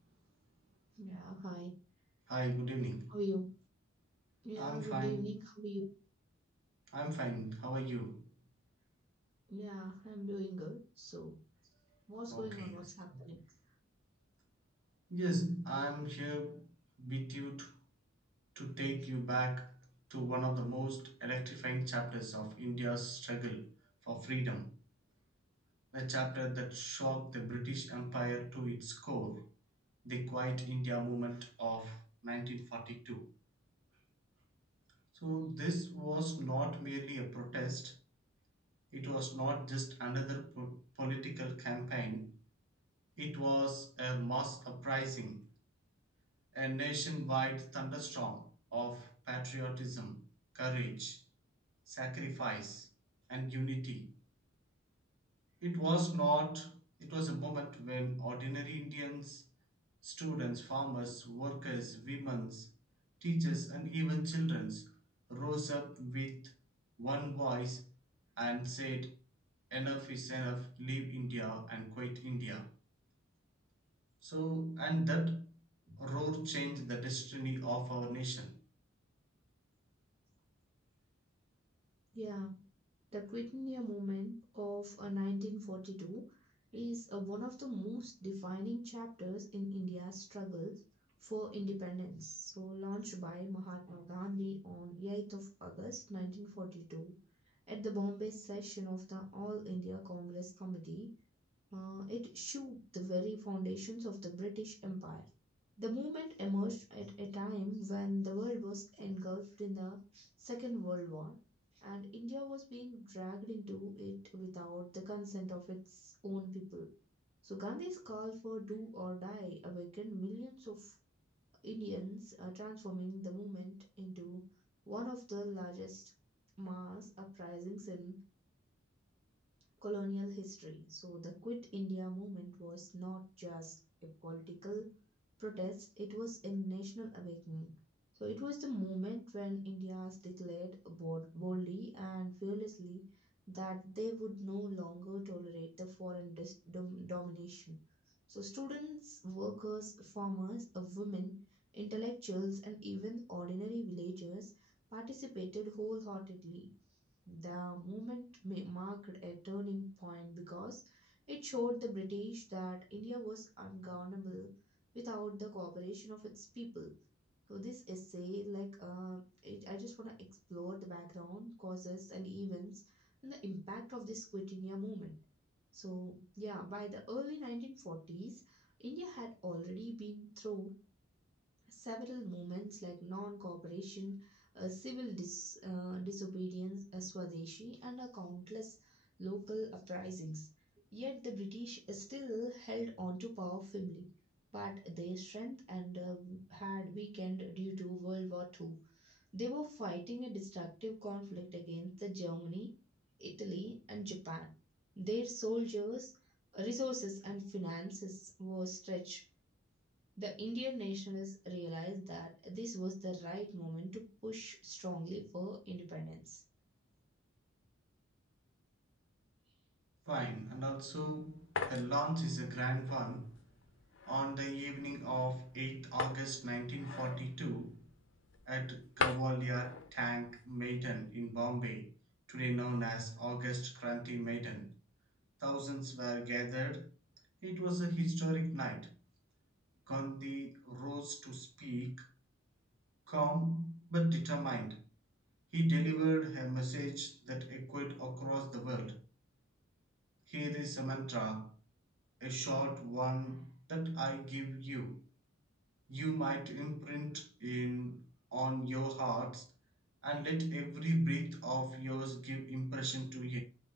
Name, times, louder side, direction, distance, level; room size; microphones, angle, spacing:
voice 1, 1.0-1.7 3.1-3.5 4.4-5.8 9.5-11.4 12.1-13.4 75.9-76.0 82.1-82.6 83.1-86.2 86.7-90.8 91.2-97.2 97.7-101.1 101.7-105.2 105.8-111.3 111.8-116.9 117.4-120.9 121.6-124.4 124.9-126.0 126.6-128.2 129.8-133.8 134.0-134.9 135.4-137.7 138.2-143.0 143.5-147.7 148.3-151.3 151.7-154.5 154.9-156.7 157.3-160.8 161.3-164.5 164.9-166.9 167.5-172.7 173.2-175.1 175.7-178.3 178.8-180.7 181.8-184.2 184.5-188.7 189.2-190.4 190.9-194.1 194.5-198.8 199.0-202.7 203.2-204.5 205.0-206.1 206.5-209.2 210.2-216.4, equal, 30° right, 1.1 m, -42 dB
voice 2, 2.3-3.2 4.5-5.3 6.9-8.2 12.3-12.8 13.1-13.2 15.1-16.6 17.0-17.7 18.6-19.7 20.1-23.7 24.1-24.7 25.9-29.5 30.0-33.3 35.2-38.0 38.9-42.3 43.2-45.5 46.5-50.2 50.5-51.2 51.9-52.9 53.3-54.1 55.6-59.4 60.0-62.7 63.2-64.9 65.3-66.5 67.0-67.9 68.4-69.1 69.7-72.7 74.2-75.5 76.0-78.6 220.1-223.3 224.1-227.8 228.5-231.9 232.3-234.7 235.4-236.9 237.4-238.9 239.9-242.1 243.1-244.8 245.5-249.0 250.3-251.5 252.2-255.0 255.9-258.0 258.3-259.4 260.0-263.4, right 2 dB, 85° right, 1.3 m, -38 dB
sound 1, 220.7-231.1, left 4 dB, 65° left, 0.6 m, -44 dB
3.8 x 3.0 x 3.8 m
head